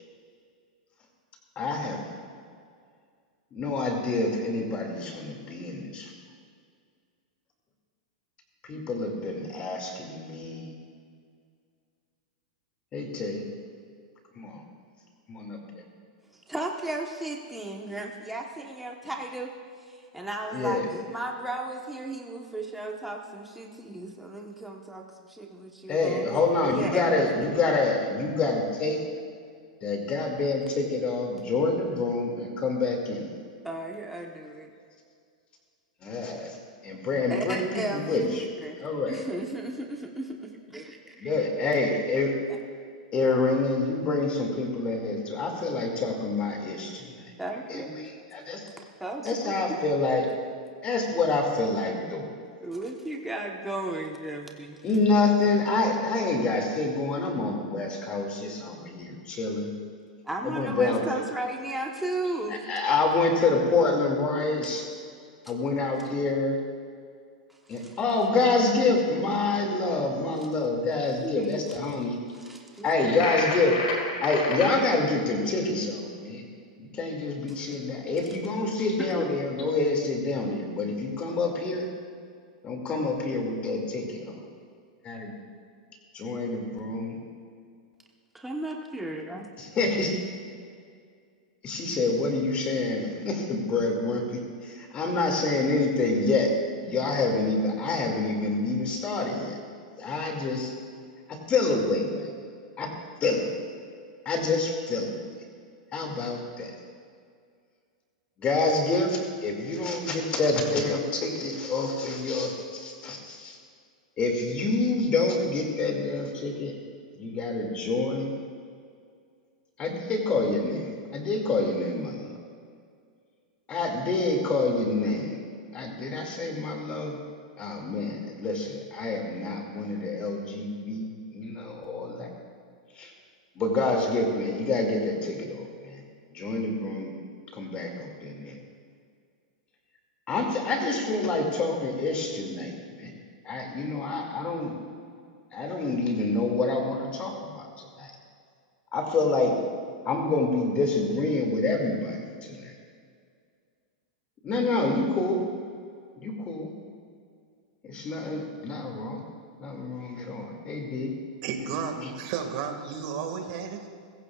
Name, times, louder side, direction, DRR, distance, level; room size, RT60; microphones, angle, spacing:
voice 1, 1.6-2.1 3.5-6.1 8.6-10.7 12.9-13.4 14.3-14.6 15.3-15.8 20.5-20.9 25.9-29.0 29.8-33.3 36.0-36.6 36.8-38.4 38.8-39.3 41.2-42.3 43.1-47.3 47.7-48.7 49.2-50.3 50.8-52.3 54.8-59.7 60.4-61.0 62.5-64.9 65.5-66.6 67.7-72.2 72.8-73.8 74.2-76.4 76.8-81.9 82.6-84.4 85.0-85.3 86.1-87.2 89.6-90.2 91.6-99.6 100.0-100.7 101.3-102.3 102.8-102.9 103.2-103.5 104.2-105.1 105.9-106.7 108.4-113.6 114.2-116.8 117.1-118.3 119.8-122.3 123.7-125.4 125.7-127.2 127.6-132.3 132.9-133.1 133.5-136.0 136.3-137.1 137.5-138.6 140.3-143.1 143.4-144.8 145.5-148.1 148.9-149.6 150.0-152.7 154.4-155.4 156.2-156.7 157.8-159.2 159.6-161.1 162.0-162.1, left 3 dB, 25° left, 1 dB, 2.4 m, -27 dB
voice 2, 16.3-19.5 19.9-27.3 33.6-34.7 37.3-38.8 39.1-41.4 47.4-47.9 49.0-49.5 52.6-54.8 60.2-62.6 67.5-68.0 71.2-71.6 72.4-73.1 79.0-79.2 88.3-89.5, right 1 dB, 5° right, 0 dB, 1.2 m, -35 dB
sound 1, 73.2-74.7, left 3 dB, 70° left, 4.4 m, -29 dB
voice 3, 161.4-163.9, right 7 dB, 50° right, 5 dB, 2.0 m, -33 dB
23.5 x 15.5 x 2.5 m, 2.2 s
hypercardioid pair, 135°, 4 cm